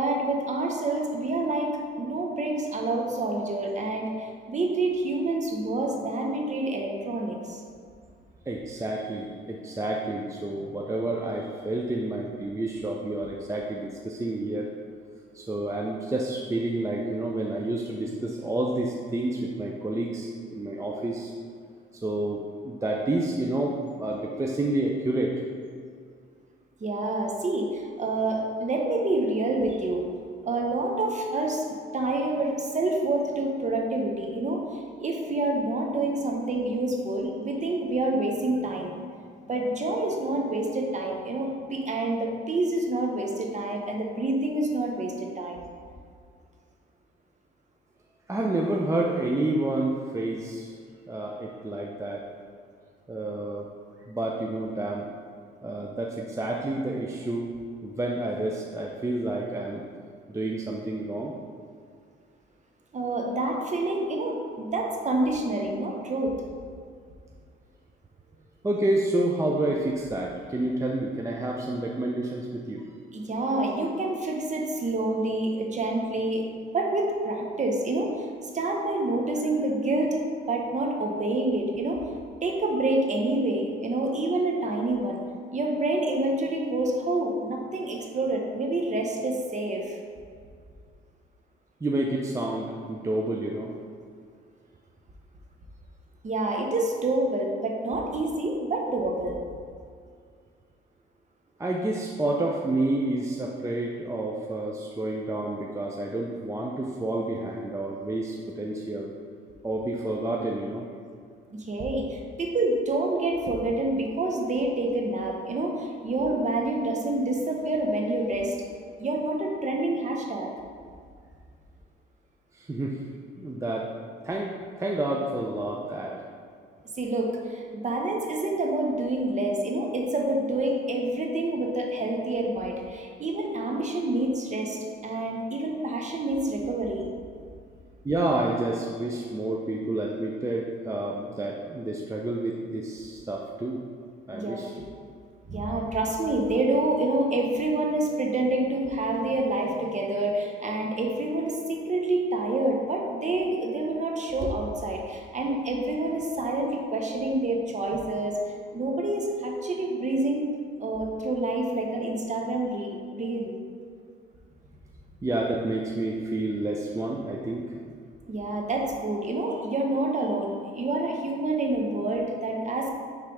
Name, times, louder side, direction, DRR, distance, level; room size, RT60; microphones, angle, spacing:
voice 1, 0.0-7.6 26.8-30.1 30.4-31.6 31.9-34.6 35.0-38.9 39.5-45.6 62.9-66.3 73.1-76.5 76.7-78.1 78.5-80.2 80.5-82.0 82.4-85.2 85.5-90.0 96.2-99.4 111.6-118.6 119.0-120.5 127.0-137.1 144.3-144.8 145.5-158.4 158.7-160.5 160.8-163.6 168.3-172.9, right 2 dB, 35° right, 1 dB, 1.0 m, -27 dB
voice 2, 8.5-14.7 15.3-21.3 22.0-25.4 48.3-50.8 51.1-52.2 53.1-53.7 54.1-55.1 55.6-57.5 57.8-59.8 60.3-61.3 68.6-72.8 91.8-93.7 101.6-109.1 109.6-110.9 122.5-123.0 123.4-123.9 124.2-124.5 124.8-126.2 138.0-143.8 144.3-144.7 165.2-167.6, right 2 dB, 15° right, -1 dB, 0.5 m, -29 dB
6.0 x 3.3 x 4.7 m, 2.1 s
cardioid pair, 90°, 20 cm